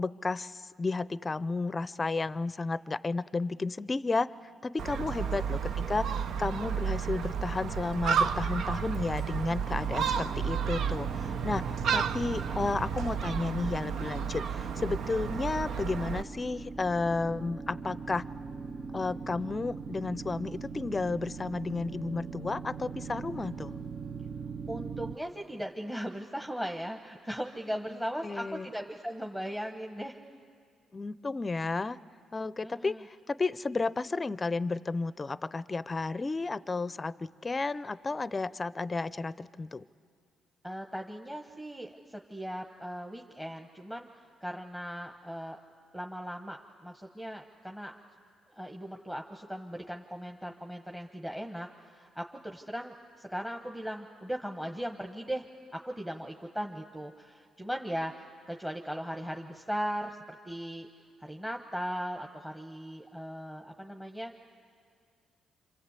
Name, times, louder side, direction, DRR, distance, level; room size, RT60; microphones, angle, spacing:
voice 1, 0.0-4.3 4.6-18.2 18.9-23.7 27.9-28.7 30.9-32.0 32.3-39.9, left 3 dB, 25° left, 17 dB, 0.6 m, -32 dB
Gull seagull, 4.8-16.2, right 7 dB, 70° right, 0.9 m, -32 dB
voice 2, 5.0-5.5 24.7-30.2 32.6-33.0 40.6-45.6 45.9-47.9 48.5-55.4 55.7-60.2 60.4-60.9 61.2-64.3, equal, 5° right, 3 dB, 1.3 m, -38 dB
sound 1, 9.7-25.2, right 5 dB, 45° right, 1.0 m, -41 dB
28.0 x 26.0 x 8.3 m, 2.2 s
cardioid pair, 90°, 0 cm